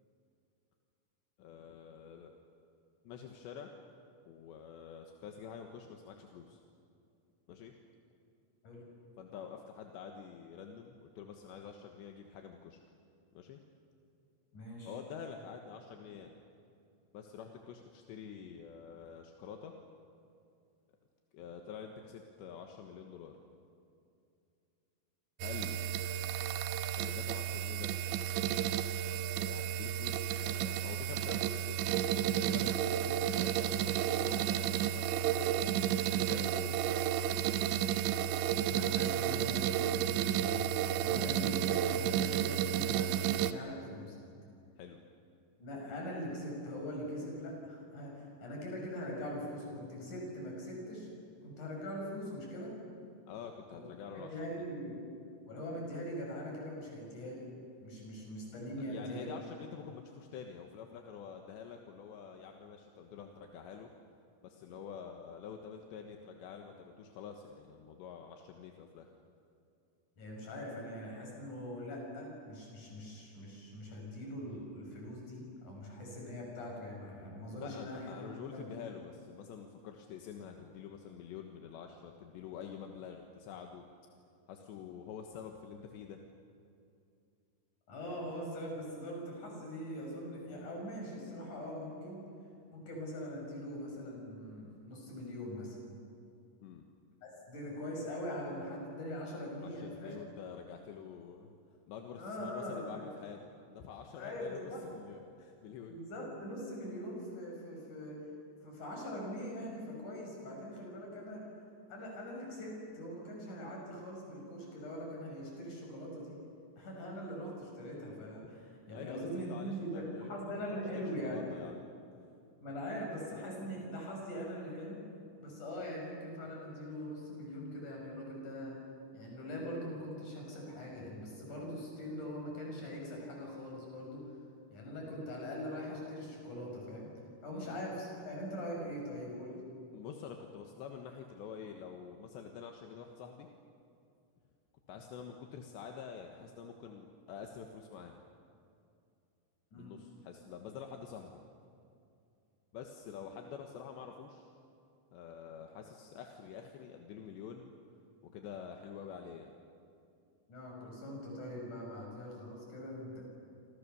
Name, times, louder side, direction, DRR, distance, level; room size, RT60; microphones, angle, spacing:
voice 1, 1.4-2.3 3.1-3.7 4.3-6.6 7.5-7.7 9.2-12.8 13.4-13.6 14.9-16.4 17.1-19.7 21.3-23.3 25.4-25.9 27.0-28.0 29.0-29.1 29.4-31.8 32.4-35.4 36.3-36.9 44.8-45.0 53.3-54.7 58.8-63.9 64.4-69.1 77.6-83.9 84.5-86.2 96.6-96.9 99.6-101.6 101.9-106.0 118.9-120.4 120.7-121.9 137.5-137.7 139.9-143.5 144.9-148.2 149.7-151.4 152.7-154.5 155.1-157.7 158.2-159.6, left 7 dB, 80° left, 3 dB, 3.6 m, -47 dB
voice 2, 14.5-14.9 38.7-40.7 41.0-44.2 45.6-51.1 51.4-52.7 53.7-53.8 54.1-55.0 55.5-57.5 57.8-59.3 70.2-78.1 78.5-78.7 87.9-92.2 92.7-95.8 97.2-100.1 102.2-103.1 104.2-104.8 105.9-108.3 108.6-111.5 111.9-116.4 116.8-121.4 122.6-125.0 125.4-128.8 129.1-134.3 134.7-137.1 137.4-139.6 149.7-150.0 160.5-163.2, equal, 45° left, -1 dB, 8.0 m, -42 dB
sound 1, 25.4-43.5, right 10 dB, 90° right, 3.3 m, -32 dB
29.0 x 26.5 x 7.0 m, 2.5 s
omnidirectional pair, 5.1 m